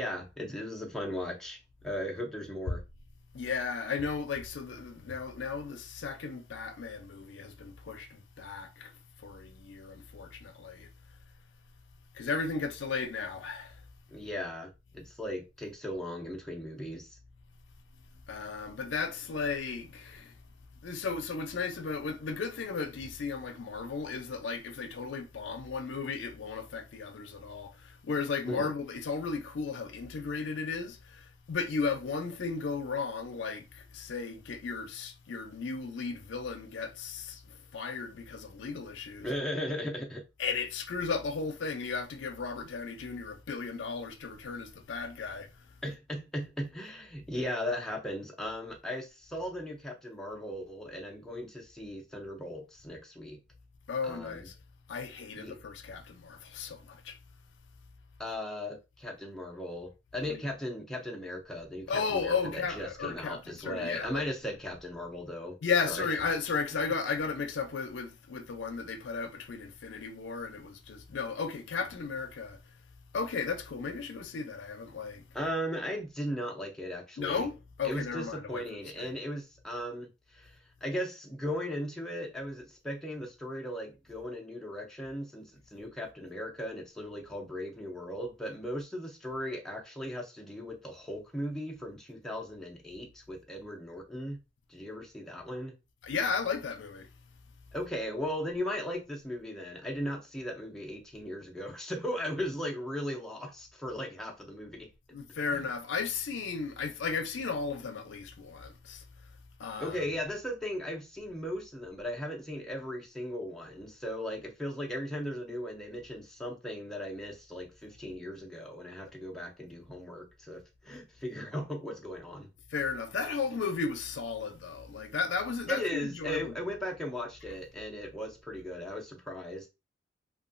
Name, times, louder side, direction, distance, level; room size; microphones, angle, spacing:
voice 1, 0.0-1.6 1.8-2.8 14.1-17.2 28.5-28.7 39.2-40.2 45.8-53.4 54.0-54.5 55.4-55.6 58.2-65.6 65.9-66.1 75.3-77.5 77.8-80.1 80.3-94.4 94.7-95.7 97.7-104.9 105.5-105.7 109.8-122.5 125.7-129.7, equal, ahead, 0.4 m, -37 dB
voice 2, 3.3-10.9 12.1-13.8 17.9-20.4 20.8-39.3 40.4-45.7 53.9-54.6 54.9-57.2 60.3-60.4 61.9-64.3 65.6-72.8 73.1-75.3 77.2-79.1 96.0-97.1 105.1-109.3 109.6-110.0 122.7-126.6, left 5 dB, 70° left, 0.5 m, -35 dB
2.8 x 2.3 x 2.4 m
head